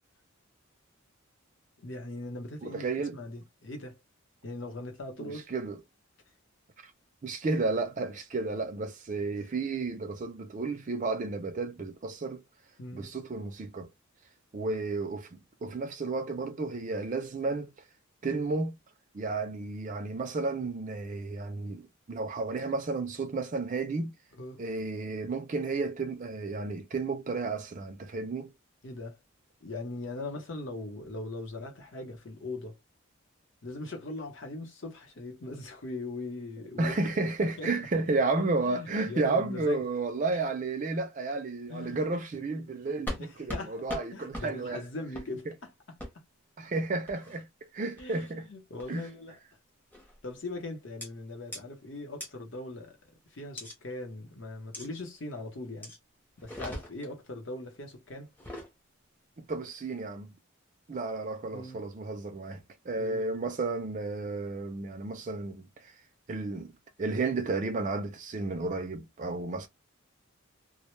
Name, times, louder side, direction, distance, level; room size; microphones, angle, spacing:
voice 1, 1.8-4.0 4.4-5.5 12.8-13.1 24.4-24.6 28.8-29.2 29.6-32.8 33.6-37.1 37.6-37.7 38.7-39.8 41.7-42.1 42.5-42.6 43.2-45.7 48.0-49.4 50.2-55.9 56.4-58.3 61.5-61.8 62.9-63.3, left 2 dB, 60° left, 0.8 m, -40 dB
voice 2, 2.6-3.2 5.2-5.8 7.2-12.4 12.9-13.9 14.5-17.7 18.2-18.8 19.1-24.1 24.6-28.5 36.8-44.8 46.6-47.5 47.7-48.5 48.9-49.0 59.4-60.3 60.9-65.9 66.3-66.7 67.0-69.7, right 3 dB, 35° right, 0.4 m, -32 dB
Impacts Scrapes Falling Box Of Stuff, 43.1-43.2 43.5-43.6 43.9-44.0 44.3-44.5 45.1-45.3 46.0-46.1 47.1-47.4 48.0-48.3 48.8-49.1 49.9-50.2 51.0-51.1 51.5-51.6 52.2-52.3 53.6-53.7 54.7-54.9 55.8-56.0 56.4-57.1 58.3-58.7, equal, 10° left, 0.6 m, -39 dB
2.1 x 2.1 x 3.0 m
head